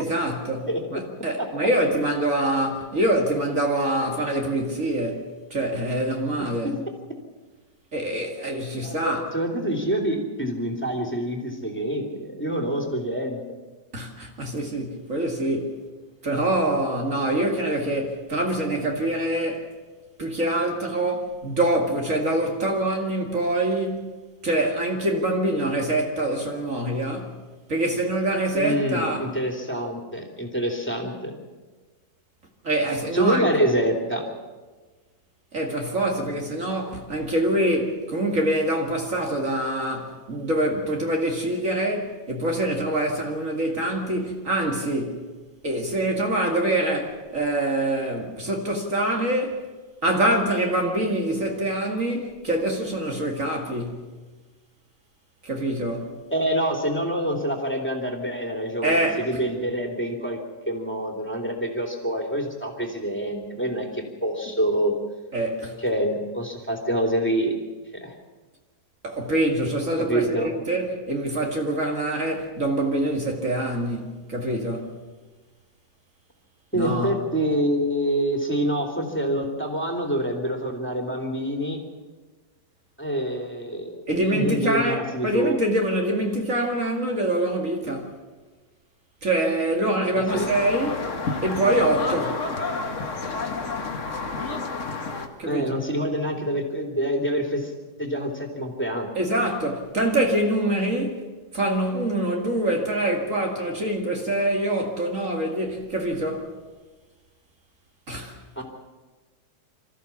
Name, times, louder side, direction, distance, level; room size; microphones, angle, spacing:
voice 1, 0.0-6.8 7.9-9.2 13.9-15.8 16.2-19.7 20.2-24.1 24.4-27.3 27.7-29.3 32.6-33.7 35.5-45.3 45.6-49.6 50.0-54.1 55.4-56.2 58.8-59.5 65.3-65.8 69.0-74.9 76.7-77.2 84.1-88.1 89.2-91.0 91.4-92.4 95.4-95.8 99.2-101.3 101.5-106.5 108.1-108.6, right 1 dB, 50° right, 2.5 m, -25 dB
voice 2, 8.8-13.6 28.5-31.3 33.1-34.3 56.3-60.4 60.7-64.9 65.8-67.5 67.9-68.1 70.1-70.5 76.7-81.8 83.0-84.0 84.3-85.6 90.1-90.5 95.5-97.7 98.0-99.1 108.6-108.7, right 1 dB, 5° left, 2.9 m, -26 dB
sound 1, 90.3-95.3, left 3 dB, 45° left, 1.8 m, -30 dB
26.0 x 14.0 x 7.2 m
omnidirectional pair, 1.8 m